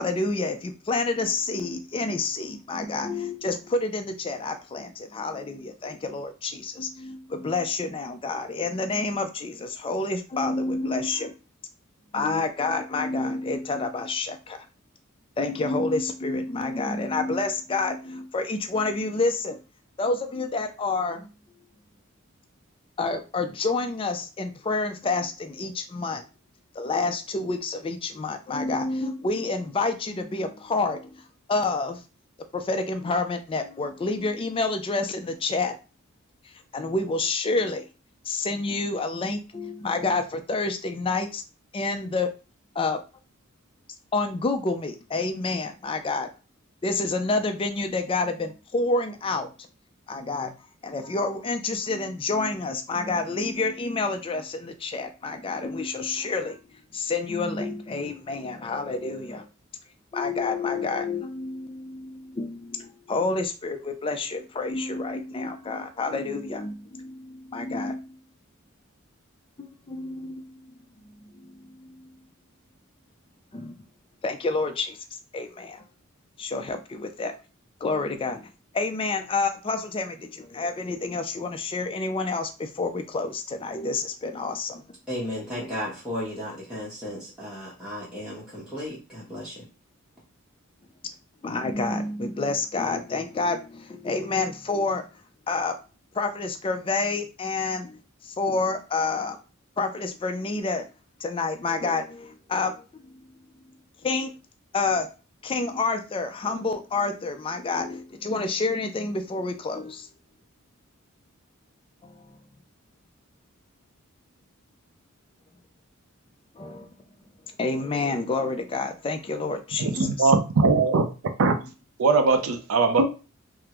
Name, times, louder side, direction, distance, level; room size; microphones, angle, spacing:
voice 1, 0.0-11.3 12.1-14.6 15.4-19.6 20.0-21.3 23.0-26.2 26.7-31.2 31.5-32.0 32.5-35.8 36.7-37.9 38.2-41.4 41.7-42.3 42.8-43.0 44.1-46.3 46.8-49.5 50.1-50.5 50.8-56.6 56.9-59.5 60.1-68.2 69.6-70.7 71.0-72.1 73.5-73.8 74.2-75.8 76.4-77.3 77.8-84.8 91.4-95.1 95.5-95.8 96.1-99.4 99.8-100.9 101.2-103.1 104.0-104.3 104.7-105.1 105.4-110.1 112.0-112.3 116.6-117.2 117.6-120.3, left 3 dB, 25° left, 0.4 m, -28 dB
voice 2, 85.1-89.6, left 1 dB, 5° right, 0.9 m, -34 dB
voice 3, 119.8-121.1 121.4-121.5 122.0-123.1, right 3 dB, 85° right, 0.5 m, -20 dB
3.6 x 2.0 x 2.9 m
head